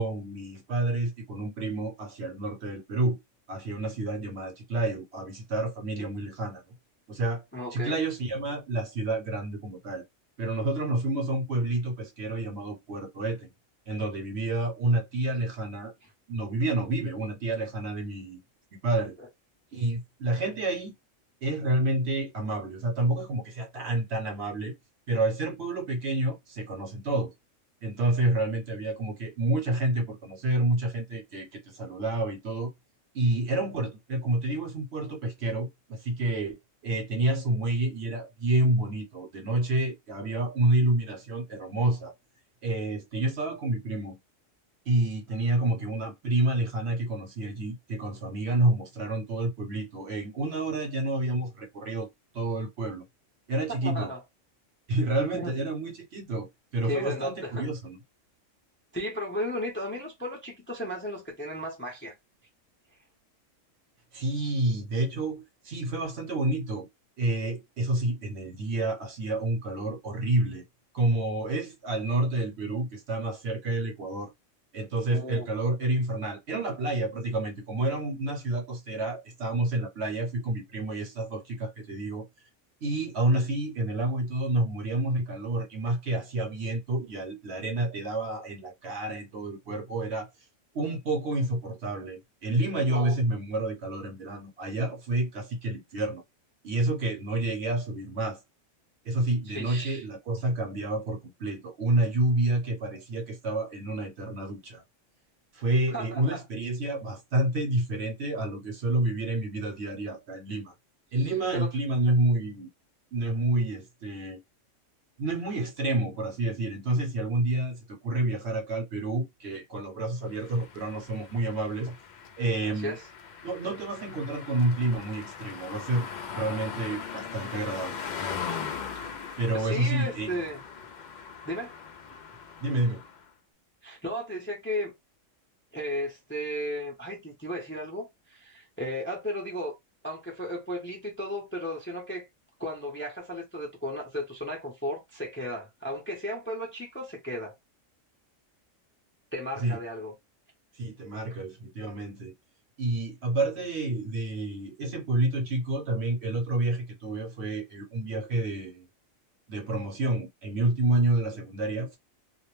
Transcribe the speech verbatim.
con mis padres y con un primo hacia el norte del Perú, hacia una ciudad llamada Chiclayo, a visitar familia muy lejana, ¿no? O sea, Ok. Chiclayo se llama la ciudad grande como tal, pero nosotros nos fuimos a un pueblito pesquero llamado Puerto Eten, en donde vivía una tía lejana, no vivía, no vive, una tía lejana de mi, mi padre. Y la gente ahí es realmente amable, o sea, tampoco es como que sea tan, tan amable, pero al ser pueblo pequeño se conocen todos. Entonces realmente había como que mucha gente por conocer, mucha gente que, que te saludaba y todo. Y era un puerto, eh, como te digo, es un puerto pesquero, así que eh, tenía su muelle y era bien bonito. De noche había una iluminación hermosa. Este, yo estaba con mi primo y tenía como que una prima lejana que conocí allí, que con su amiga nos mostraron todo el pueblito. En una hora ya no habíamos recorrido todo el pueblo. Era chiquito, y realmente era muy chiquito, pero Sí, fue se bastante nota. curioso, ¿no? Sí, pero muy bonito. A mí los pueblos chiquitos se me hacen los que tienen más magia. Sí, de hecho, sí, fue bastante bonito. Eh, eso sí, en el día hacía un calor horrible, como es al norte del Perú, que está más cerca del Ecuador. Entonces el Oh, calor era infernal. Era una playa prácticamente, como era una ciudad costera, estábamos en la playa, fui con mi primo y estas dos chicas que te digo, y aún así en el agua y todo nos moríamos de calor, y más que hacía viento y al- la arena te daba en la cara, en todo el cuerpo, era un poco insoportable. En Lima yo a veces oh. me muero de calor en verano. Allá fue casi que el infierno. Y eso que no llegué a subir más. Eso sí, de Sí. noche la cosa cambiaba por completo. Una lluvia que parecía que estaba en una eterna ducha. Fue eh, una experiencia bastante diferente a lo que suelo vivir en mi vida diaria acá en Lima. En Lima el Pero, clima no es muy, no es muy, este, no es muy extremo, por así decir. Entonces, si algún día se te ocurre viajar acá al Perú, que con los brazos abiertos los peruanos somos muy amables, eh, así es. no, no te vas a encontrar con un clima muy extremo, va a ser realmente bastante agradable. Pues Pero sí, eso sí, eh, este. Dime. dime, dime. No, te decía que. Este. Ay, te, te iba a decir algo. Eh, ah, pero digo, aunque fue el pueblito y todo, pero sino que cuando viajas sales tú de tu, cona- de tu zona de confort, se queda. Aunque sea un pueblo chico, se queda. Te marca de Sí, algo. sí, te marca definitivamente. Y aparte de, de ese pueblito chico, también el otro viaje que tuve fue eh, un viaje de, de promoción. En mi último año de la secundaria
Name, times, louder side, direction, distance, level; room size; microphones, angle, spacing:
voice 1, 0.0-3.2 3.5-6.7 7.1-7.4 7.7-10.0 10.4-13.5 13.9-15.9 16.3-18.4 18.7-19.1 19.7-20.9 21.4-24.7 25.1-27.3 27.8-32.7 33.1-36.6 36.8-42.1 42.6-44.2 44.9-52.1 52.3-53.0 53.5-54.1 54.9-58.0 64.1-66.9 67.2-70.6 70.9-74.3 74.7-82.3 82.8-90.3 90.7-96.2 96.6-98.4 99.0-104.8 105.5-110.7 111.1-112.7 113.1-114.4 115.2-122.0 122.4-123.0 123.4-126.1 126.4-128.0 129.4-130.3 132.6-133.0 149.6-149.8 150.8-152.3 152.8-158.9 159.5-162.0, right 2 dB, 60° right, 0.9 m, -29 dB
voice 2, 7.5-8.0 18.9-19.0 53.8-54.2 55.3-55.6 56.8-57.7 58.9-62.1 75.1-75.5 92.9-93.1 99.5-100.0 105.9-106.4 111.5-111.7 122.6-123.0 128.9-129.1 129.5-130.6 131.4-131.7 133.8-134.9 135.7-139.7 140.0-142.3 142.6-147.5 149.3-150.1, equal, 15° left, 0.5 m, -35 dB
sound 1, 120.3-133.3, left 6 dB, 75° left, 0.4 m, -40 dB
2.4 x 2.1 x 3.0 m
omnidirectional pair, 1.4 m